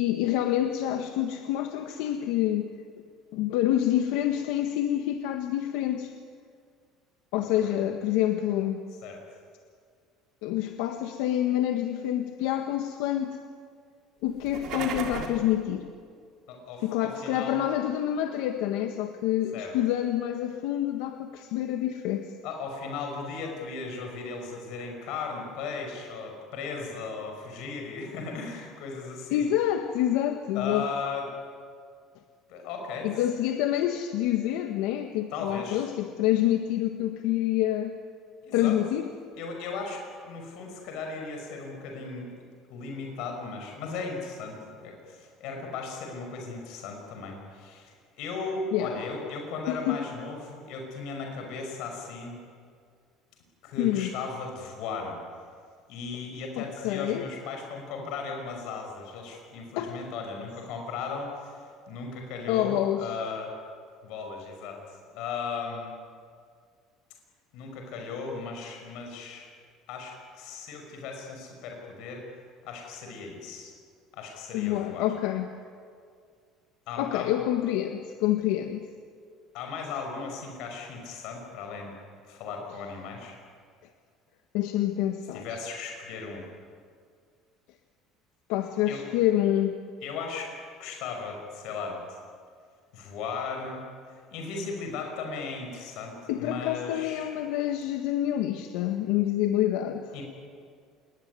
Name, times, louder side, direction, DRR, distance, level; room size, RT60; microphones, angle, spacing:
voice 1, 0.0-2.7 3.3-6.1 7.3-8.8 10.4-13.4 14.2-15.9 16.8-22.3 29.3-30.9 33.0-37.9 38.5-39.1 48.7-48.9 49.7-50.0 53.8-54.1 56.6-57.2 59.8-60.0 62.5-63.1 74.5-75.5 77.0-78.9 84.5-85.4 88.5-89.7 96.3-100.1, left 12 dB, 75° left, 6 dB, 1.6 m, -27 dB
sound 1, 14.3-15.5, right 7 dB, 45° right, 3.5 m, -35 dB
voice 2, 16.5-17.7 19.5-19.7 22.4-29.5 30.5-31.3 32.5-33.1 35.3-35.8 38.4-38.8 39.3-52.4 53.6-55.2 55.9-63.5 64.0-64.8 65.1-65.9 67.5-69.5 69.9-72.3 72.6-73.7 74.1-75.1 76.9-77.3 79.5-81.9 82.3-83.4 85.3-86.5 88.8-89.1 90.0-90.5 90.8-92.2 92.9-97.3 100.1-100.2, left 4 dB, 55° left, 2 dB, 6.0 m, -37 dB
27.0 x 21.5 x 9.7 m, 2.1 s
cardioid pair, 180°, 0 cm